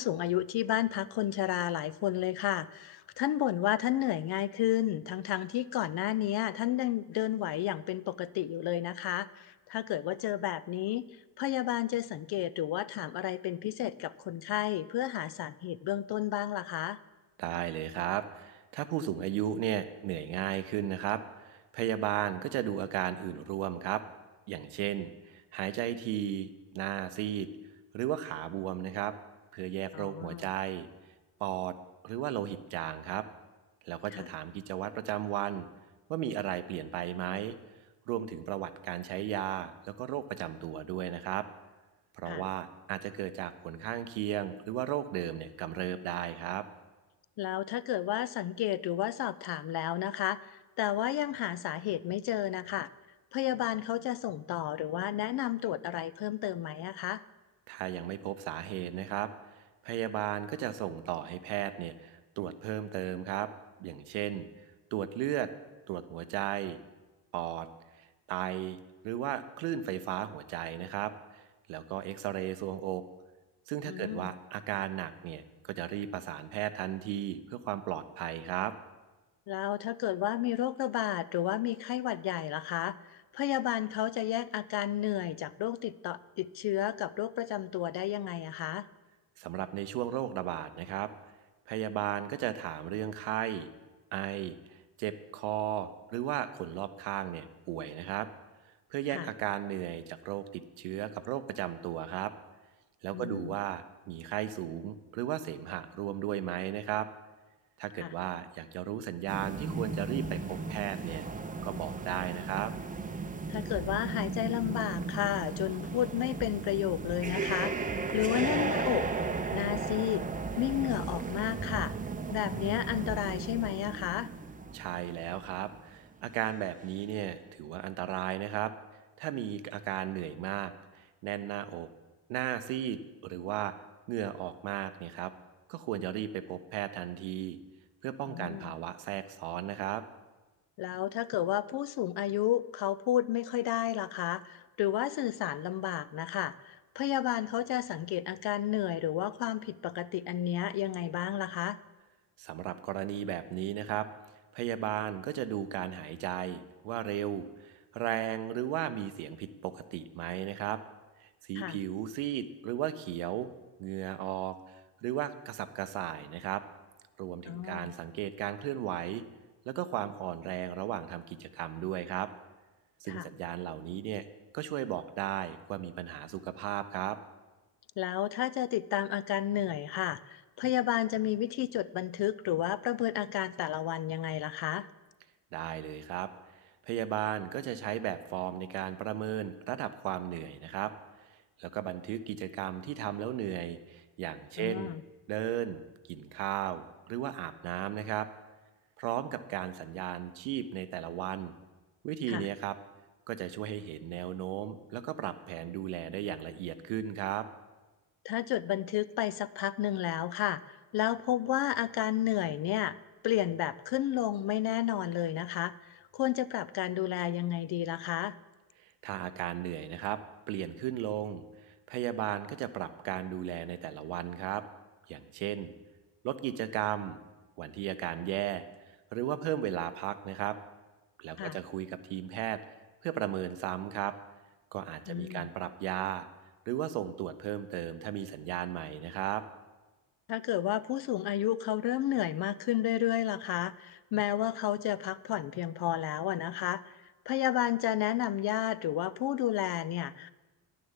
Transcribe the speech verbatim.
สูงอายุที่บ้านพักคนชราหลายคนเลยค่ะท่านบ่นว่าท่านเหนื่อยง่ายขึ้นทั้งๆที่ก่อนหน้านี้ท่านยังเดินไหวอย่างเป็นปกติอยู่เลยนะคะถ้าเกิดว่าเจอแบบนี้พยาบาลจะสังเกตหรือว่าถามอะไรเป็นพิเศษกับคนไข้เพื่อหาสาเหตุเบื้องต้นบ้างล่ะคะได้เลยครับถ้าผู้สูงอายุเนี่ยเหนื่อยง่ายขึ้นนะครับพยาบาลก็จะดูอาการอื่นร่วมครับอย่างเช่นหายใจทีหน้าซีดหรือว่าขาบวมนะครับเพื่อแยกอ๋อโรคหัวใจปอดหรือว่าโลหิตจางครับแล้วก็จะถาค่ะ มกิจวัตรประจำวันว่ามีอะไรเปลี่ยนไปไหมรวมถึงประวัติการใช้ยาแล้วก็โรคประจำตัวด้วยนะครับเพราะว่าค่ะอาจจะเกิดจากผลข้างเคียงหรือว่าโรคเดิมเนี่ยกำเริบได้ครับ แล้วถ้าเกิดว่าสังเกตหรือว่าสอบถามแล้วนะคะแต่ว่ายังหาสาเหตุไม่เจอนะคะพยาบาลเขาจะส่งต่อหรือว่าแนะนำตรวจอะไรเพิ่มเติมไหมอะคะถ้ายังไม่พบสาเหตุนะครับพยาบาลก็จะส่งต่อให้แพทย์เนี่ยตรวจเพิ่มเติมครับอย่างเช่นตรวจเลือดตรวจหัวใจปอดไตหรือว่าคลื่นไฟฟ้าหัวใจนะครับแล้วก็เอ็กซเรย์ซวงอกซึ่งถ้าอืม เกิดว่าอาการหนักเนี่ยก็จะรีบประสานแพทย์ทันทีเพื่อความปลอดภัยครับ แล้วถ้าเกิดว่ามีโรคระบาดหรือว่ามีไข้หวัดใหญ่ล่ะคะพยาบาลเขาจะแยกอาการเหนื่อยจากโรคติดต่อติดเชื้อกับโรคประจำตัวได้ยังไงอะคะสำหรับในช่วงโรคระบาดนะครับพยาบาลก็จะถามเรื่องไข้ไอเจ็บคอหรือว่าคนรอบข้างเนี่ยป่วยนะครับเพื่อแยกค่ะอาการเหนื่อยจากโรคติดเชื้อกับโรคประจำตัวครับแล้วอืก็ดูมว่ามีไข้สูงหรือว่าเสมหะรวมด้วยไหมนะครับถ้าเกิดว่าค่ะอยากจะรู้สัญญาณที่ควรจะรีบไปพบแพทย์เนี่ยก็บอกได้นะครับ ถ้าเกิดว่าหายใจลำบากค่ะจนพูดไม่เป็นประโยคเลยนะคะหรือว่าแน่นหน้าอกหน้าซีดมีเหงื่อออกมากค่ะแบบเนี้ยอันตรายใช่ไหมอะคะใช่แล้วครับอาการแบบนี้เนี่ยถือว่าอันตรายนะครับถ้ามีอาการเหนื่อยมากแน่นหน้าอกหน้าซีดหรือว่าเหงื่อออกมากเนี่ยครับก็ควรจะรีบไปพบแพทย์ทันทีเพื่อป้องอืกันมภาวะแทรกซ้อนนะครับ แล้วถ้าเกิดว่าผู้สูงอายุเขาพูดไม่ค่อยได้ล่ะคะหรือว่าสื่อสารลำบากนะคะพยาบาลเขาจะสังเกตอาการเหนื่อยหรือว่าความผิดปกติอันเนี้ยยังไงบ้างล่ะคะสำหรับกรณีแบบนี้นะครับพยาบาลก็จะดูการหายใจว่าเร็วแรงหรือว่ามีเสียงผิดปกติไหมนะครับสีค่ะผิวซีดหรือว่าเขียวเหงื่อออกหรือว่ากระสับกระส่ายนะครับรวมถึอ๋องการสังเกตการเคลื่อนไหวแล้วก็ความอ่อนแรงระหว่างทำกิจกรรมด้วยครับซึ่งค่ะ สัญญาณเหล่านี้เนี่ยก็ช่วยบอกได้ว่ามีปัญหาสุขภาพครับ แล้วถ้าจะติดตามอาการเหนื่อยค่ะพยาบาลจะมีวิธีจดบันทึกหรือว่าประเมินอาการแต่ละวันยังไงล่ะคะได้เลยครับพยาบาลก็จะใช้แบบฟอร์มในการประเมินระดับความเหนื่อยนะครับแล้วก็บันทึกกิจกรรมที่ทำแล้วเหนื่อยอย่างอ๋อเช่นเดินกินข้าวหรือว่าอาบน้ำนะครับพร้อมกับการสัญญาณชีพในแต่ละวันวิธีค่ะนี้ครับก็จะช่วยให้เห็นแนวโน้มแล้วก็ปรับแผนดูแลได้อย่างละเอียดขึ้นครับ ถ้าจดบันทึกไปสักพักหนึ่งแล้วค่ะแล้วพบว่าอาการเหนื่อยเนี่ยเปลี่ยนแบบขึ้นลงไม่แน่นอนเลยนะคะควรจะปรับการดูแลยังไงดีล่ะคะถ้าอาการเหนื่อยนะครับเปลี่ยนขึ้นลงพยาบาลก็จะปรับการดูแลในแต่ละวันครับอย่างเช่นลดกิจกรรมวันที่อาการแย่หรือว่าเพิ่มเวลาพักนะครับแล้วก็ค่ะจะคุยกับทีมแพทย์เพื่อประเมินซ้ำครับก็อาจจะอืมีการปมรับยาหรือว่าส่งตรวจเพิ่มเติมถ้ามีสัญญาณใหม่นะครับ ถ้าเกิดว่าผู้สูงอายุเขาเริ่มเหนื่อยมากขึ้นเรื่อยๆล่ะคะแม้ว่าเขาจะพักผ่อนเพียงพอแล้วอะนะคะพยาบาลจะแนะนำญาติหรือว่าผู้ดูแลเนี่ย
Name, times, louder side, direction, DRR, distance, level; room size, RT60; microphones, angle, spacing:
voice 1, 0.0-11.1 11.4-17.0 29.9-30.5 34.1-34.3 42.3-42.4 47.4-52.9 53.3-57.2 73.8-74.3 79.5-83.0 83.3-88.9 99.1-99.3 103.1-103.5 108.0-108.1 113.5-119.1 119.5-120.3 120.6-121.9 122.3-124.3 138.3-138.7 140.8-151.8 161.6-161.8 167.4-167.9 173.0-173.3 178.0-184.9 194.6-195.0 202.3-202.5 208.2-210.6 210.9-213.0 213.2-218.3 231.4-231.6 235.1-235.5 240.3-246.9 247.3-250.3, left 13 dB, 50° left, 17 dB, 0.5 m, -32 dB
voice 2, 17.4-24.0 24.5-27.5 27.9-29.2 29.5-30.9 31.4-31.8 32.0-33.3 33.8-35.7 36.1-37.5 38.1-41.5 42.2-46.7 57.7-63.5 63.8-64.5 64.9-65.5 65.9-66.8 67.3-67.7 68.3-68.8 69.0-73.0 73.7-78.7 89.4-91.1 91.7-93.7 94.1-94.5 95.0-98.3 98.9-102.3 103.0-107.1 107.8-111.2 111.6-112.7 124.7-128.7 129.2-131.9 132.3-133.7 134.1-135.3 135.7-137.6 138.0-140.0 152.4-154.1 154.5-160.8 161.2-163.5 163.8-164.8 165.0-166.6 167.2-169.2 169.7-172.3 173.0-174.2 174.5-177.2 185.5-186.3 186.6-190.9 191.6-194.9 195.3-195.8 196.1-198.3 199.0-201.5 202.0-202.8 203.3-207.5 219.0-220.2 220.5-224.6 225.1-225.7 226.2-227.2 227.6-228.6 229.1-230.6 231.2-232.6 233.0-234.1 234.7-236.3 236.7-239.4, right 12 dB, 90° right, 12 dB, 0.7 m, -35 dB
sound 1, 109.3-125.9 126.4-126.5 127.0-127.1, right 4 dB, 15° right, 0.6 m, -35 dB
10.0 x 6.6 x 7.3 m, 1.2 s
supercardioid pair, 75°, 50 cm